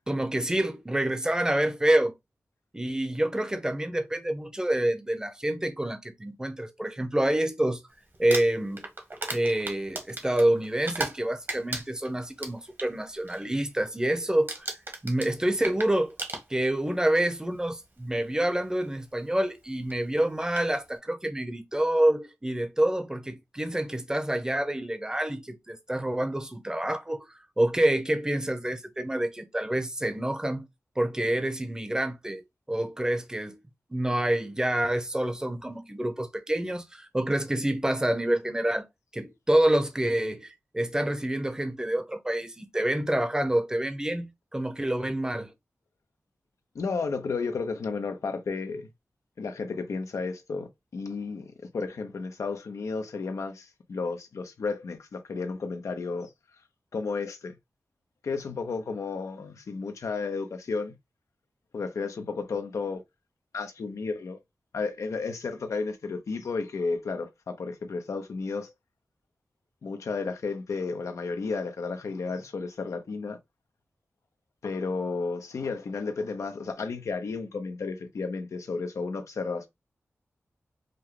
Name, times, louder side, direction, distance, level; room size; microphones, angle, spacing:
voice 1, 0.1-2.2 2.7-7.8 8.2-8.9 9.3-16.1 16.5-30.7 31.0-32.4 32.7-33.6 33.9-38.9 39.1-45.5, right 1 dB, 15° right, 0.8 m, -27 dB
Crumpling crinkling, 8.1-11.2 11.5-12.9 13.3-13.6 13.8-14.2 14.5-16.9 17.8-17.9 19.9-20.0 20.4-20.7, right 2 dB, 45° right, 1.3 m, -36 dB
voice 2, 46.7-48.9 49.4-56.3 56.9-57.5 58.2-60.9 61.7-63.0 63.5-64.4 64.7-68.7 69.8-73.4 74.6-79.7, left 4 dB, 90° left, 0.8 m, -32 dB
5.1 x 2.2 x 3.7 m
wide cardioid pair, 110°, 5 cm